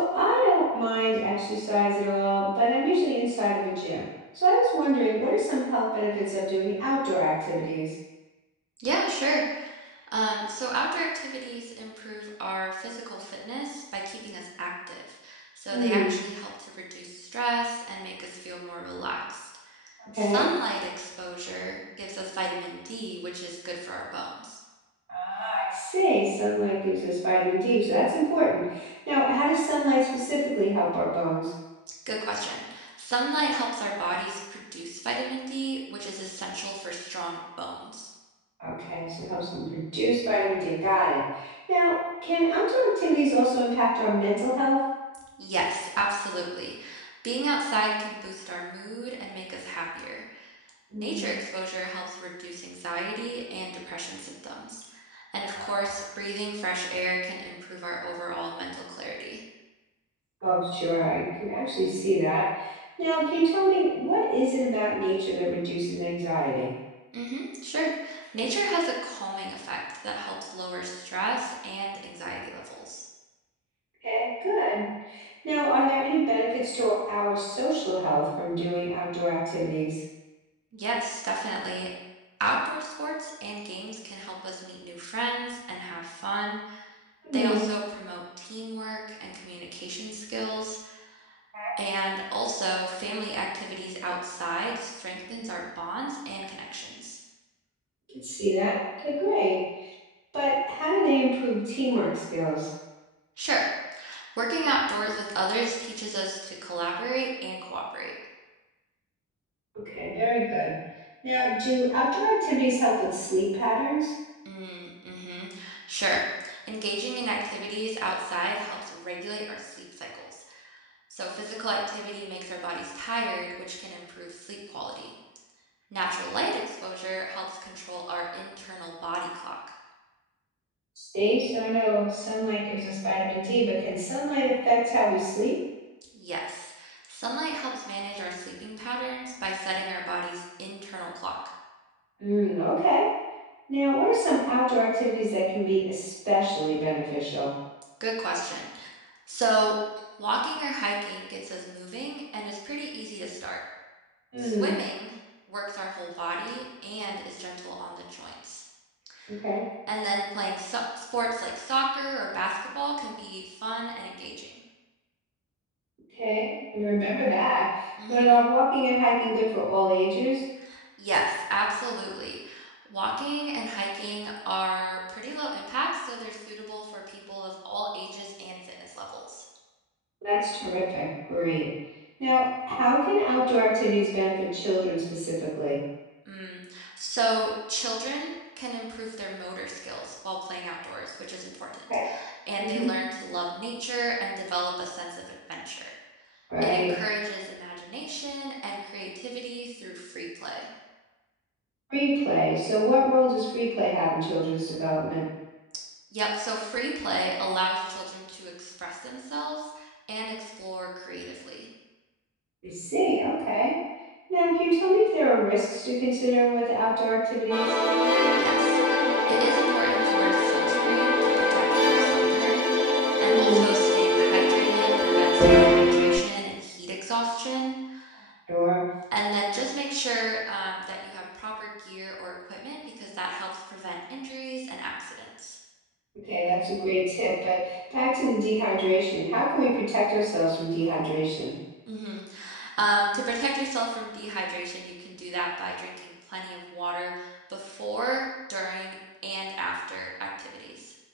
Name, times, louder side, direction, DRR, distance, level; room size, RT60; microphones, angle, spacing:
voice 1, 0.0-4.0 4.3-8.0 15.7-16.1 20.0-20.5 25.1-31.5 38.6-41.9 42.2-44.8 50.9-51.2 60.4-66.7 74.0-80.0 87.3-87.6 91.5-91.7 98.2-99.9 100.3-102.7 109.8-110.7 111.2-114.1 131.0-135.5 142.2-143.1 143.7-147.5 154.3-154.7 159.4-159.6 166.1-170.4 180.2-181.7 182.2-182.4 182.8-185.8 191.9-192.0 192.6-192.9 196.5-196.9 201.9-205.2 212.6-213.7 214.3-217.7 223.3-223.6 228.5-228.8 236.2-241.5, right 1 dB, 80° right, -12 dB, 1.4 m, -25 dB
voice 2, 8.8-24.6 32.1-38.1 45.4-50.6 51.0-59.4 67.1-73.0 80.7-81.9 82.4-86.9 87.3-91.4 91.8-97.2 103.4-108.1 114.5-120.8 121.1-125.1 125.9-129.8 136.1-141.3 148.0-153.6 154.4-155.2 155.5-158.6 159.1-159.4 159.9-164.5 168.0-168.4 170.6-179.4 186.3-196.0 196.6-200.7 206.1-211.7 218.3-228.3 229.1-235.6 241.9-248.9 249.2-250.9, right 2 dB, 55° right, -1 dB, 0.6 m, -32 dB
sound 1, 217.5-226.2, left 1 dB, 5° right, 0.7 m, -22 dB
2.9 x 2.0 x 2.3 m, 1.1 s
cardioid pair, 55°, 30 cm